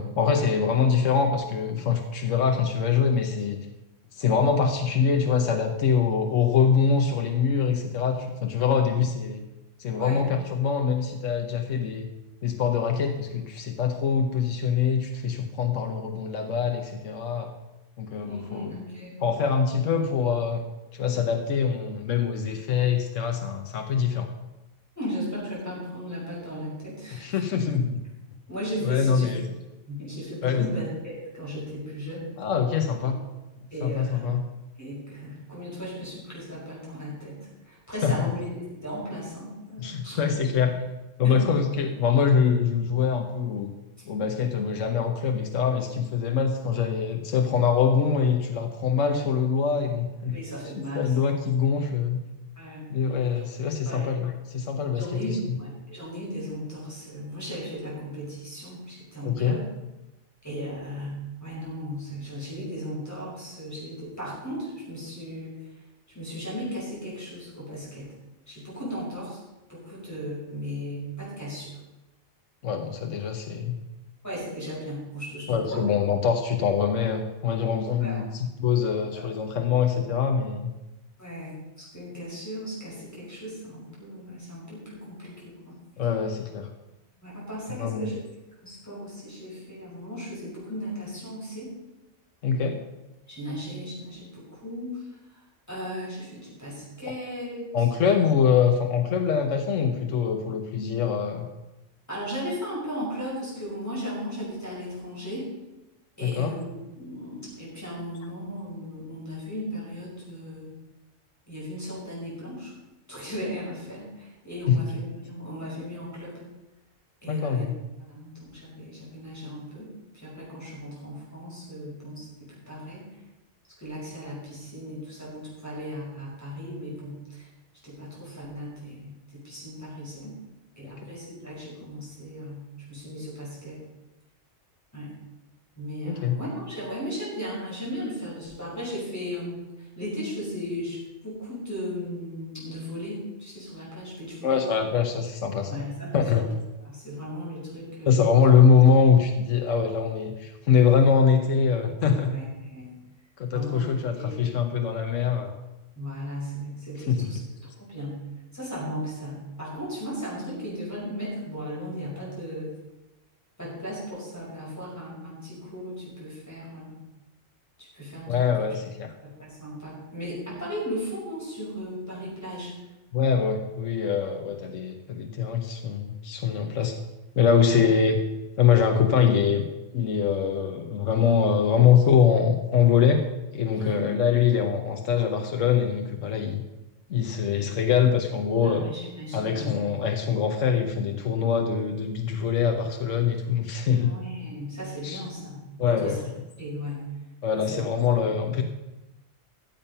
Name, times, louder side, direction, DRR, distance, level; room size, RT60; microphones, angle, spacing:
voice 1, 0.0-3.6 4.1-9.4 9.8-12.1 12.4-17.5 18.0-18.7 19.2-20.6 20.9-24.3 27.2-28.0 28.8-29.4 30.4-30.8 32.4-33.2 33.8-34.4 38.0-38.1 39.8-40.7 41.2-43.7 44.1-50.3 50.7-52.2 52.9-55.2 55.5-55.6 59.2-59.6 72.6-73.8 75.5-80.7 86.0-86.7 87.7-88.1 92.4-92.8 97.1-97.2 97.7-101.5 106.2-106.5 114.7-114.9 117.3-117.7 136.1-136.4 144.4-145.8 146.1-146.4 148.1-152.3 153.4-155.5 157.1-157.3 168.3-169.1 173.1-177.0 177.4-178.2 178.6-179.7 179.9-183.2 183.5-186.6 187.1-188.8 189.3-194.1 195.0-195.2 195.8-196.2 197.4-198.6, left 7 dB, 75° left, 4 dB, 1.3 m, -23 dB
voice 2, 9.9-10.3 18.2-19.1 25.0-27.7 28.5-29.3 29.9-32.3 33.7-34.3 34.8-40.2 40.5-40.6 41.2-41.5 50.3-51.4 52.6-52.8 53.3-53.4 53.9-54.1 54.9-59.6 60.4-65.5 66.1-68.1 68.5-69.4 69.7-71.8 74.2-75.9 78.0-78.3 79.0-79.3 81.2-85.8 87.1-88.2 88.6-91.7 93.3-95.0 95.7-98.1 102.1-105.5 106.2-110.7 111.5-112.7 113.1-116.4 117.2-117.7 118.0-119.9 120.1-123.1 123.8-127.5 127.8-130.3 130.8-133.8 134.9-135.1 135.8-141.0 141.2-144.6 145.7-146.5 146.8-148.3 152.3-152.9 153.5-153.8 154.2-154.5 156.0-158.2 158.5-162.7 163.6-167.0 167.9-168.5 169.2-172.7 177.7-177.8 183.7-184.1 188.6-189.8 193.9-196.2 196.6-197.1 197.7-197.8 198.2-198.3, equal, 15° left, -6 dB, 5.4 m, -36 dB
14.5 x 7.3 x 5.5 m, 1.0 s
omnidirectional pair, 1.3 m